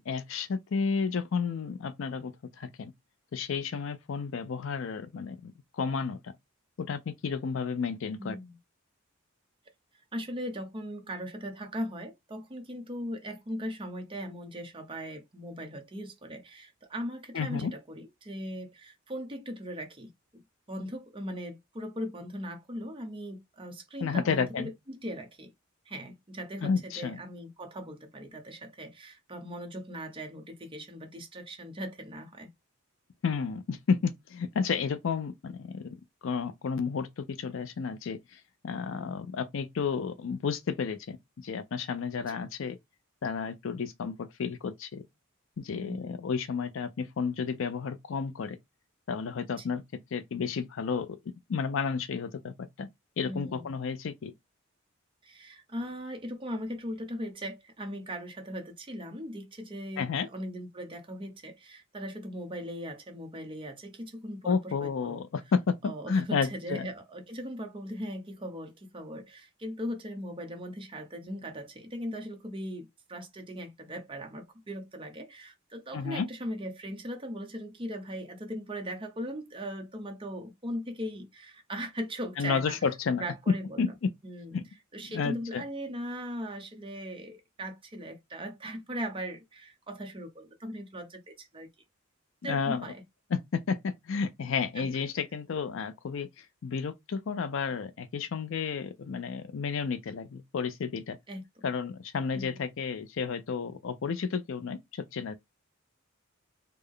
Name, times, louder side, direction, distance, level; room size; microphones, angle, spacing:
voice 1, 0.0-2.9 3.3-6.3 6.8-8.4 17.3-17.7 24.0-24.7 26.6-27.2 33.2-36.0 36.2-42.8 43.2-45.0 45.6-48.6 49.1-49.8 50.1-51.2 51.5-52.9 53.2-54.3 60.0-60.3 64.4-66.9 75.9-76.3 82.4-83.2 83.8-84.1 84.5-84.6 85.1-85.6 92.4-92.8 93.3-101.2 101.6-105.3, left 5 dB, 65° left, 0.4 m, -32 dB
voice 2, 8.2-8.6 10.1-20.1 20.7-24.5 24.9-25.5 25.9-32.5 42.3-42.4 45.8-46.3 49.6-49.7 53.2-53.7 55.2-65.2 65.8-82.8 83.2-83.9 84.2-84.6 84.9-91.7 92.4-93.0 94.8-94.9 101.3-101.4 102.3-102.6, equal, 25° right, 0.7 m, -39 dB
3.3 x 2.0 x 3.6 m
head